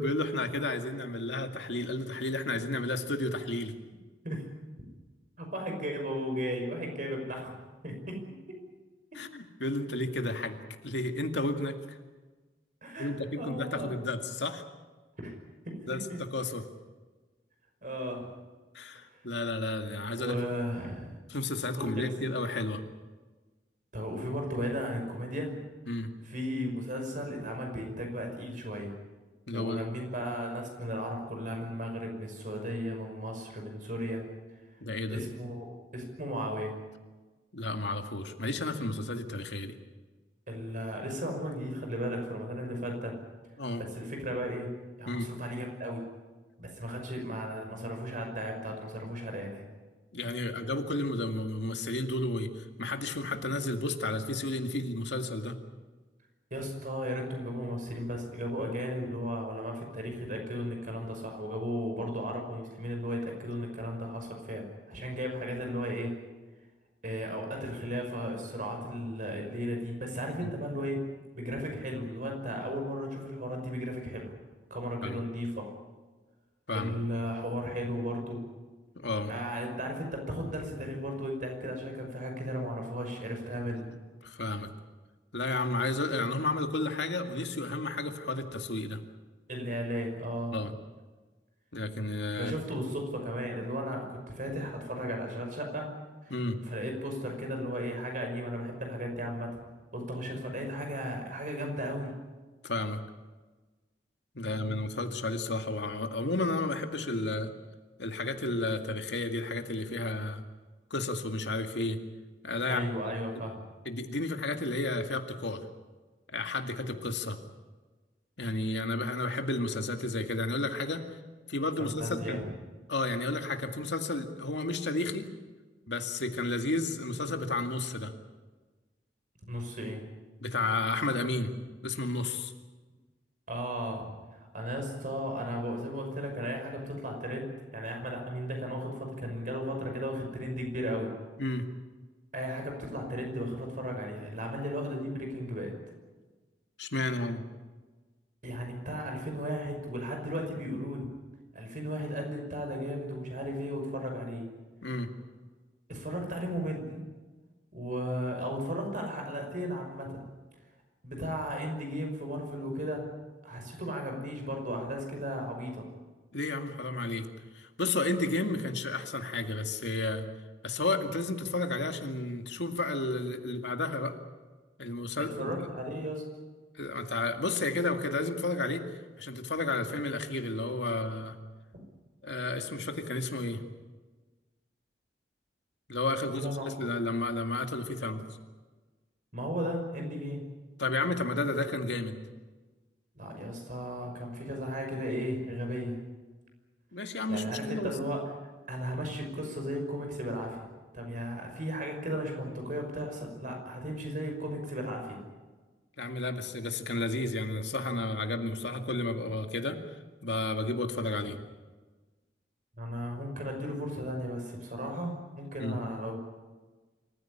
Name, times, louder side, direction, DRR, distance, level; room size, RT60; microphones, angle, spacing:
voice 1, 0.0-3.7 9.1-12.0 13.0-14.6 15.9-16.6 18.7-20.3 21.3-22.8 25.9-26.1 29.5-29.8 34.8-35.2 37.5-39.7 43.6-43.8 45.1-45.3 50.1-55.6 70.4-70.5 75.0-75.2 76.7-77.0 79.0-79.3 84.2-84.7 85.3-89.0 90.5-90.7 91.7-92.5 96.3-96.6 102.6-103.0 104.3-107.5 108.0-110.4 110.9-112.0 112.4-112.8 113.9-115.6 116.3-117.4 118.4-121.0 121.5-122.4 122.9-125.3 125.9-128.1 130.4-131.5 131.8-132.5 141.4-141.7 146.8-147.4 154.8-155.1 166.3-167.3 167.5-170.2 170.6-174.2 174.8-175.5 176.8-178.8 179.2-181.4 182.2-183.6 185.9-188.2 190.8-192.2 196.9-197.9 206.0-209.8 210.2-211.4 215.6-215.8, left 2 dB, 85° left, 6 dB, 2.1 m, -32 dB
voice 2, 5.4-7.5 7.8-8.2 9.1-9.2 12.8-14.0 15.2-15.3 15.7-16.2 17.8-18.3 19.1-19.2 20.2-21.2 21.7-22.1 23.9-25.6 26.2-28.9 29.5-34.2 35.1-36.7 40.5-43.1 43.8-44.7 45.0-46.0 46.6-49.6 56.5-66.1 67.0-71.0 71.3-74.3 74.7-75.6 76.7-78.4 79.3-83.9 89.5-90.6 92.4-95.9 96.2-96.3 96.6-99.6 99.9-102.1 104.4-104.7 112.6-113.5 121.8-122.4 129.5-130.0 133.5-141.1 142.3-145.7 148.4-151.1 151.5-154.5 155.9-157.0 157.7-160.2 161.0-163.1 163.4-165.9 175.3-176.2 186.2-186.7 189.3-190.4 193.1-196.0 197.3-198.2 198.7-200.7 200.9-205.2 212.8-216.2, equal, 50° right, 4 dB, 5.8 m, -35 dB
25.5 x 15.0 x 10.0 m, 1.3 s
head